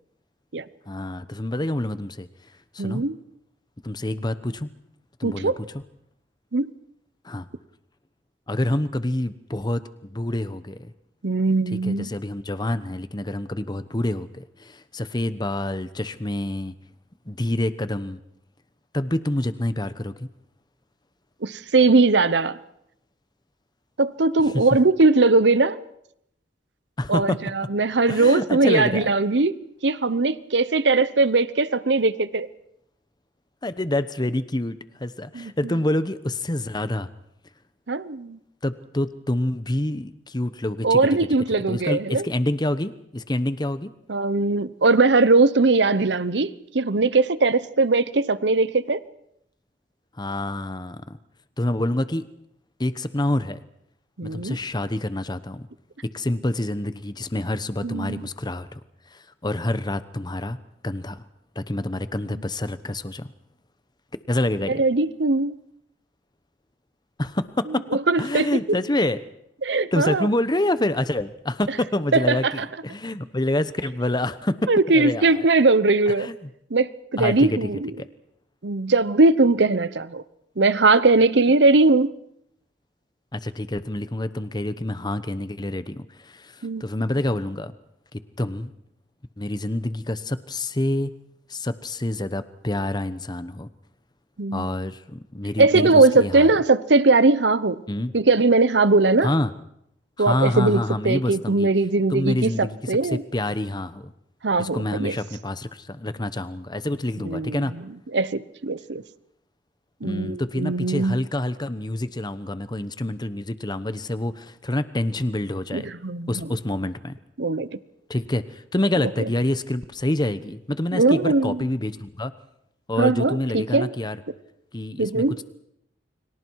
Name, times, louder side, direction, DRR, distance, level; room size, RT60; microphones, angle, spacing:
voice 1, 0.9-3.0 3.8-4.7 5.2-5.8 7.2-7.5 8.5-10.9 11.7-16.7 17.3-18.2 18.9-20.3 24.5-24.6 27.0-27.4 28.1-29.1 33.6-37.1 38.6-41.0 41.7-43.9 50.2-51.2 51.6-52.2 52.8-53.6 54.2-55.7 56.1-58.8 59.1-60.6 60.8-61.2 61.5-63.3 64.3-64.8 67.2-69.2 69.9-75.5 76.1-76.5 77.2-78.1 83.3-87.7 88.1-88.7 89.4-91.1 91.5-93.7 94.5-96.5 97.9-98.1 99.2-99.5 100.2-101.7 102.1-104.1 104.6-107.7 110.0-115.9 116.3-117.2 118.1-122.3 122.9-124.2 124.7-125.4, left 1 dB, 25° left, 13 dB, 1.0 m, -27 dB
voice 2, 2.8-3.2 5.2-5.5 6.5-6.7 11.2-12.1 21.4-22.6 24.0-25.8 27.1-29.5 29.8-32.5 35.3-35.5 37.9-38.4 40.8-42.2 44.1-49.0 54.2-54.6 57.8-58.3 64.7-65.6 68.1-68.5 69.6-70.3 72.1-72.7 74.7-76.3 76.7-77.9 78.6-80.2 80.6-82.1 86.6-86.8 94.4-94.7 95.6-97.8 98.1-99.3 100.2-103.2 104.4-105.1 107.3-107.6 108.1-109.0 110.0-111.2 115.7-116.5 117.4-117.7 120.9-121.6 123.0-123.9 125.0-125.4, right 3 dB, 70° right, 16 dB, 0.9 m, -20 dB
29.5 x 24.5 x 4.7 m, 0.77 s
head